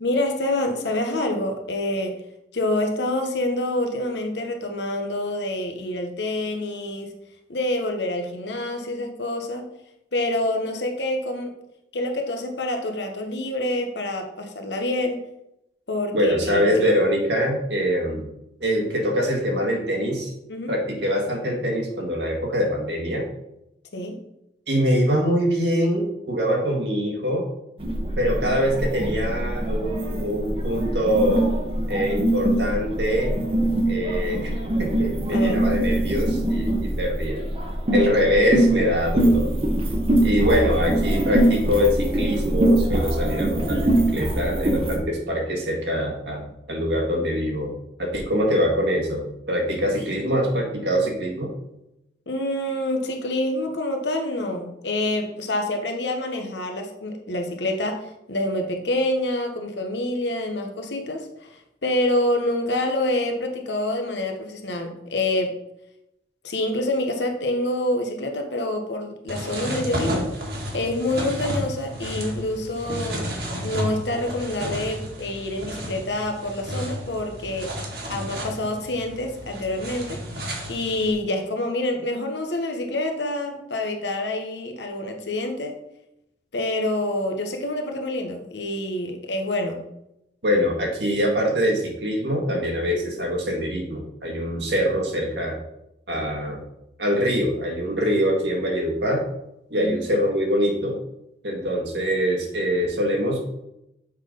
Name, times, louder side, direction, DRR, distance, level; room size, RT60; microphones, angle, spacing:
voice 1, 0.0-2.1 2.5-7.1 7.5-9.7 10.1-11.5 11.9-15.2 15.9-16.9 20.5-20.7 23.9-24.2 35.3-35.6 52.3-65.5 66.4-70.3 70.7-73.3 73.6-77.7 78.1-80.2 80.7-85.8 86.5-89.8 99.8-100.0, left 1 dB, 85° left, 4 dB, 1.2 m, -27 dB
voice 2, 16.1-18.3 18.6-20.3 20.7-23.2 24.7-27.5 28.2-31.5 31.9-33.4 33.9-34.5 34.8-37.4 37.9-39.5 40.2-51.5 90.4-95.5 96.1-96.6 97.0-99.2 99.7-101.0 101.4-103.4, equal, 90° right, 0 dB, 1.9 m, -24 dB
sound 1, 27.8-45.0, right 1 dB, 30° right, 0.9 m, -23 dB
sound 2, 69.3-81.1, equal, 65° right, 1.7 m, -32 dB
7.2 x 4.0 x 5.1 m, 0.84 s
head